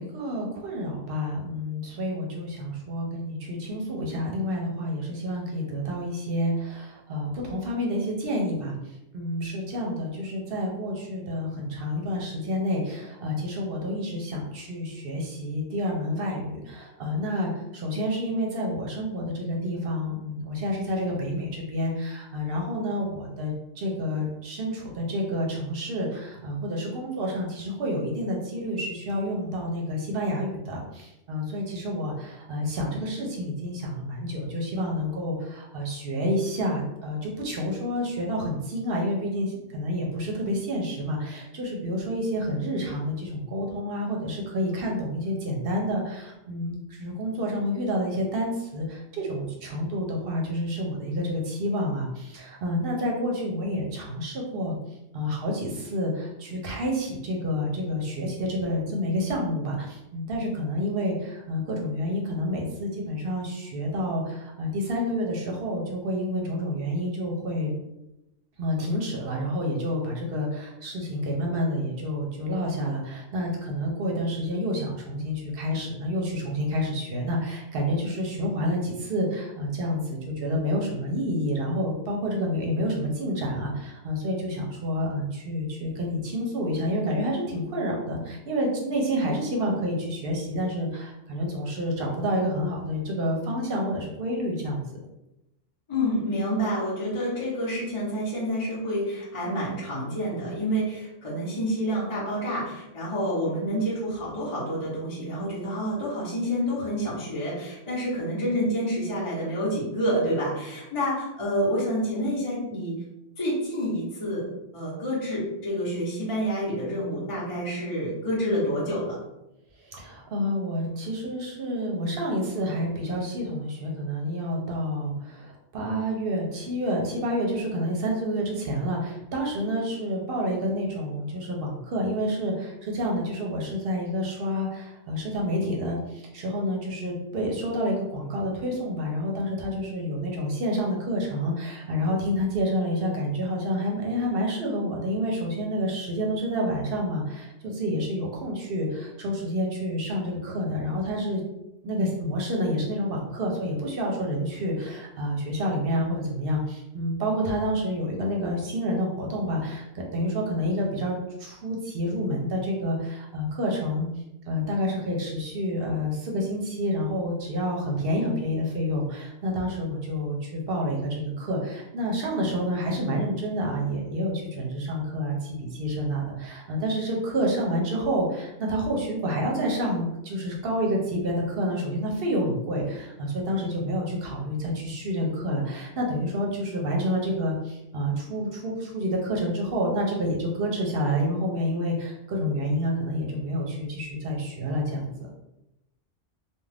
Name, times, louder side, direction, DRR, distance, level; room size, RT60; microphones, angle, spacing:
voice 1, 0.0-54.7 55.1-67.7 68.6-95.1 119.8-151.4 151.8-164.1 164.5-195.3, equal, 60° right, -1 dB, 0.7 m, -29 dB
voice 2, 95.9-112.9 113.4-114.4 114.7-119.2, equal, 30° left, -7 dB, 0.7 m, -28 dB
2.4 x 2.3 x 3.2 m, 0.90 s
omnidirectional pair, 1.2 m